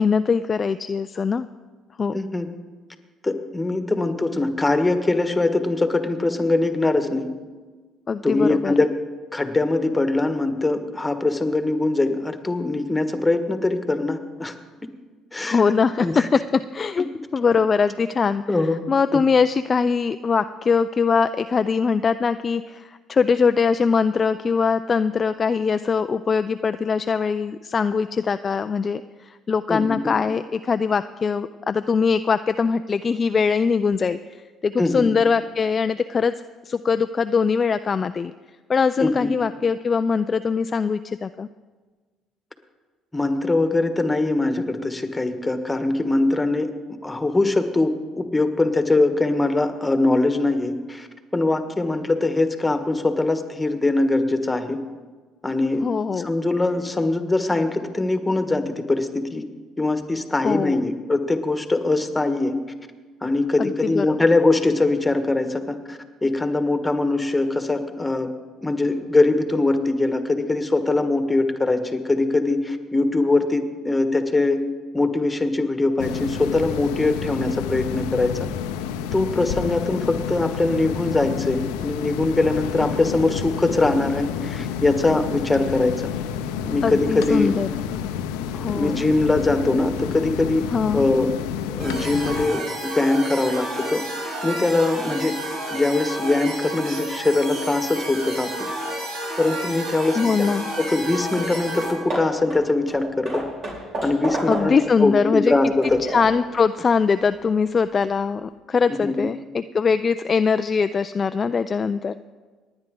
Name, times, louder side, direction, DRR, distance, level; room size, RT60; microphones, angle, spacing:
voice 1, 0.0-1.5 2.0-2.2 8.1-8.7 15.4-17.1 17.3-18.4 18.9-34.2 34.6-36.3 36.7-38.3 38.7-41.5 55.8-56.3 60.4-60.9 63.6-64.2 86.8-87.7 88.5-89.0 90.7-91.0 100.2-100.7 104.5-105.5 106.0-112.2, left 5 dB, 40° left, 11 dB, 0.3 m, -22 dB
voice 2, 2.1-2.5 3.2-7.3 8.2-8.9 9.3-14.5 15.3-15.6 16.0-16.3 17.0-17.1 18.5-18.8 19.1-19.2 29.7-30.2 34.8-35.1 39.0-39.3 43.1-46.7 47.0-51.1 51.3-54.8 55.4-55.8 56.2-59.5 59.8-62.6 63.2-68.3 68.6-74.6 74.9-78.4 79.1-85.9 86.6-87.6 88.7-90.6 90.9-91.3 91.7-94.0 94.4-95.4 95.7-98.7 99.4-100.5 100.8-103.5 104.0-106.0 108.9-109.2, left 2 dB, 15° left, 8 dB, 1.4 m, -22 dB
sound 1, 76.0-92.5, left 8 dB, 90° left, 0.6 m, -29 dB
sound 2, 91.8-101.9, right 1 dB, 75° right, 3.4 m, -30 dB
Hammer / Wood, 101.2-101.3 101.5-101.8 102.1-105.0 105.4-106.4, right 1 dB, 55° right, 4.5 m, -31 dB
19.0 x 9.7 x 3.8 m, 1.4 s
supercardioid pair, 70°, 0 cm